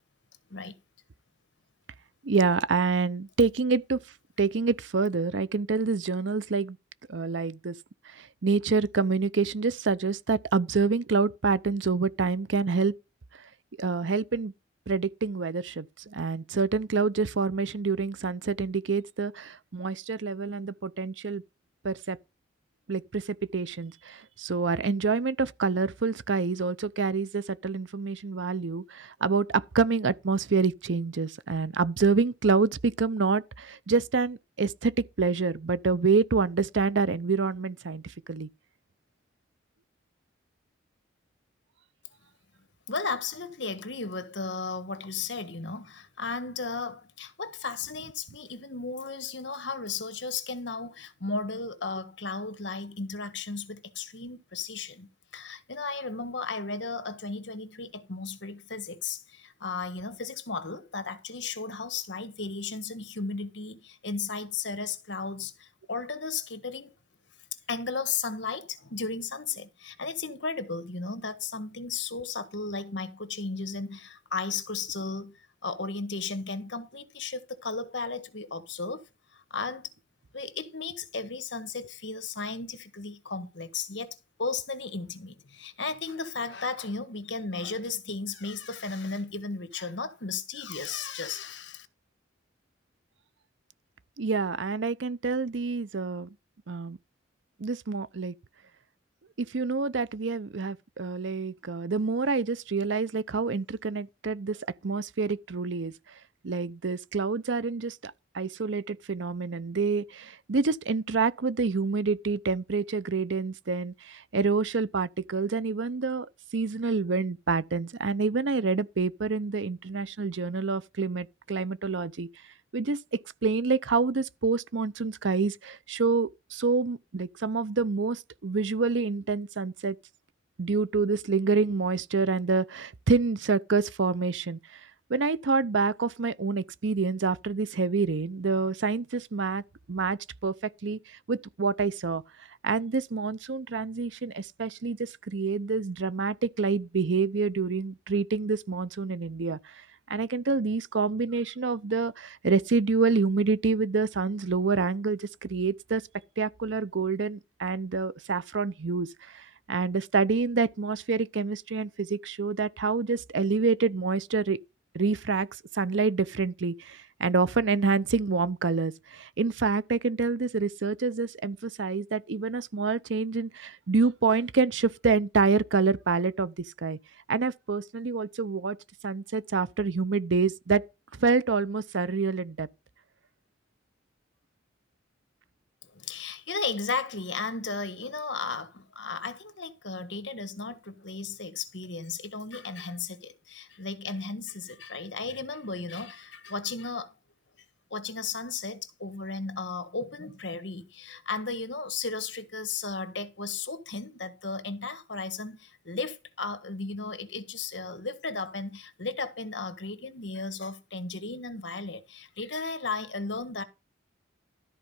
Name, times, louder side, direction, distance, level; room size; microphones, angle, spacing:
voice 1, 2.2-4.0 4.4-6.8 7.1-7.7 8.1-12.9 13.8-14.5 14.9-21.4 21.8-22.2 22.9-34.9 35.2-38.5 94.2-96.3 96.7-97.0 97.6-98.3 99.4-105.9 106.4-116.3 116.5-122.3 122.7-130.0 130.6-134.8 135.1-139.6 139.9-142.2 142.6-149.6 150.1-156.0 156.4-164.6 164.9-165.5 165.7-177.0 177.3-178.8 179.0-180.8 181.1-182.7, right 4 dB, 70° right, 0.7 m, -27 dB
voice 2, 42.9-66.9 67.7-79.0 79.5-79.9 80.3-91.9 185.9-197.1 197.9-213.6, left 4 dB, 65° left, 1.5 m, -35 dB
13.0 x 4.5 x 5.5 m
head